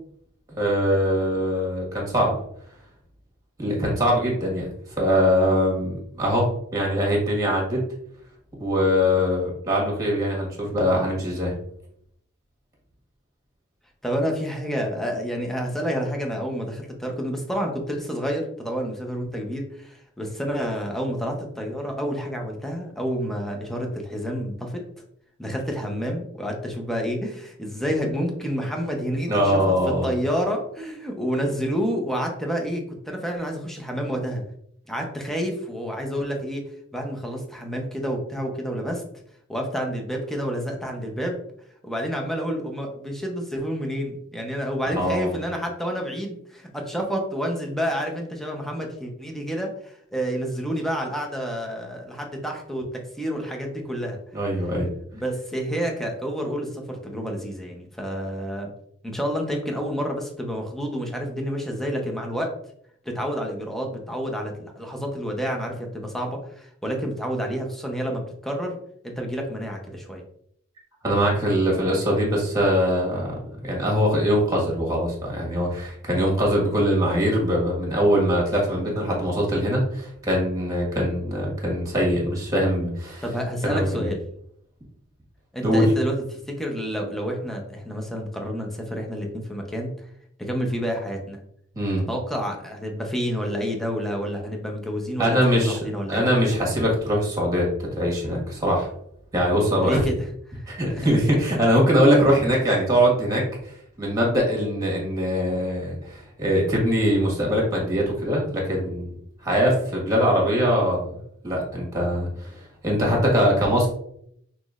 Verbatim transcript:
آه كان صعب، اللي كان صعب جدا يعني. فأهو يعني أهي الدنيا عدت، ولعله خير يعني، هنشوف بقى هنمشي ازاي. طب انا في حاجه، آه، يعني هسالك على حاجه. انا اول ما دخلت الطياره كنت، بس طبعا كنت لسه صغير، انت طبعا مسافر وانت كبير. بس انا اول ما طلعت الطياره اول حاجه عملتها، اول ما اشاره الحزام طفت دخلت الحمام وقعدت اشوف بقى ايه، ازاي ممكن محمد هنيدي شفط في اه. الطياره ونزلوه. وقعدت بقى ايه، كنت انا فعلا عايز اخش الحمام وقتها. قعدت خايف، وعايز اقول لك ايه، بعد ما خلصت حمام كده وبتاع وكده ولبست، وقفت عند الباب كده ولزقت عند الباب، وبعدين عمال اقول هما بيشدوا السيفون منين يعني. انا وبعدين خايف ان اه. انا حتى وانا بعيد اتشفط وانزل بقى، عارف انت شبه محمد هنيدي كده، آه، ينزلوني بقى على القعده لحد تحت والتكسير والحاجات دي كلها. ايوه ايوه. بس هي ك- كاوفر اول السفر تجربه لذيذه يعني. ف ان شاء الله انت يمكن اول مره بس بتبقى مخضوض ومش عارف الدنيا ماشيه ازاي، لكن مع الوقت بتتعود على الاجراءات، بتتعود على لحظات الوداع. انا عارف هي بتبقى صعبه، ولكن بتتعود عليها، خصوصا هي لما بتتكرر انت بيجيلك مناعه كده شويه. انا معاك في ال- في القصه دي، بس آه، يعني هو يوم قذر وخلاص بقى يعني. هو كان يوم قذر بكل المعايير، ب- ب- من اول ما طلعت من بيتنا لحد ما وصلت لهنا. كان كان كان سيء، مش فاهم. طب ه- هسألك كانوا. سؤال. انت قول. انت دلوقتي تفتكر لو لو احنا احنا مثلا قررنا نسافر احنا الاتنين في مكان نكمل فيه باقي حياتنا، امم تتوقع هنبقى فين؟ ولا اي دولة؟ ولا هنبقى متجوزين انا وسافرين مش لوحدنا؟ ولا انا مش هسيبك تروح السعوديه ت- تعيش هناك صراحه. يعني بص انا، ليه كده؟ انا ممكن اقول لك روح هناك يعني تقعد هناك، من مبدأ ان ان آه، تبني مستقبلك ماديات وكده، لكن حياة في بلاد عربية لا. انت انت حتى ك- كمصري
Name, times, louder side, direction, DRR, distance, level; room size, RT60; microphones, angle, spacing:
voice 1, 0.6-2.4 3.6-4.7 5.0-7.8 8.6-11.5 29.3-30.1 45.0-45.3 54.3-54.9 71.0-73.3 73.6-83.2 83.6-84.1 85.6-85.9 91.7-92.0 95.2-95.8 96.1-98.9 99.3-100.0 100.7-109.1 109.4-111.2 111.4-112.5 112.8-113.9, equal, 15° right, -2 dB, 1.5 m, -22 dB
voice 2, 14.0-24.8 25.4-34.4 34.9-36.6 36.9-39.0 39.5-41.4 41.8-54.2 55.1-58.7 59.0-62.5 63.0-68.8 69.0-70.2 83.2-84.2 85.5-90.1 90.4-91.4 92.1-96.2 99.8-100.3 100.6-100.7 100.9-101.2, equal, ahead, 1 dB, 0.7 m, -29 dB
5.9 x 3.0 x 2.4 m, 0.69 s
head